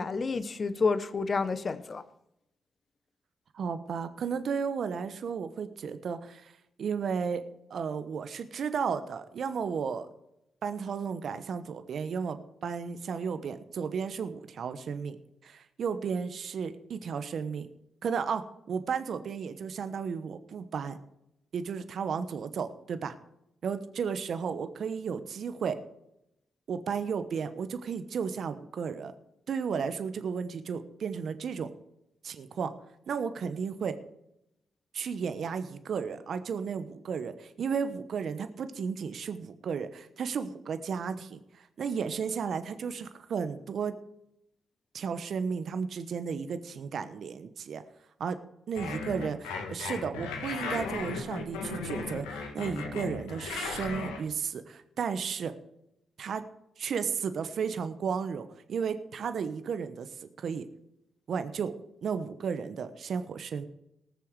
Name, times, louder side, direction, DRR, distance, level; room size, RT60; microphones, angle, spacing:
voice 1, 0.0-2.0, left 4 dB, 50° left, 12 dB, 1.2 m, -29 dB
voice 2, 3.5-7.4 7.7-10.1 10.6-12.4 12.6-15.2 15.4-17.7 18.0-21.0 21.5-23.1 23.6-25.8 26.7-29.1 29.5-31.7 32.2-32.7 33.1-33.9 34.9-44.0 44.9-47.8 48.2-48.4 48.7-55.5 56.2-56.4 56.8-60.7 61.3-61.7 62.0-63.7, right 6 dB, 65° right, 10 dB, 1.0 m, -33 dB
sound 1, 48.7-54.2, left 4 dB, 90° left, 1.8 m, -36 dB
19.5 x 6.9 x 4.7 m, 0.80 s
hypercardioid pair, 40°, 0 cm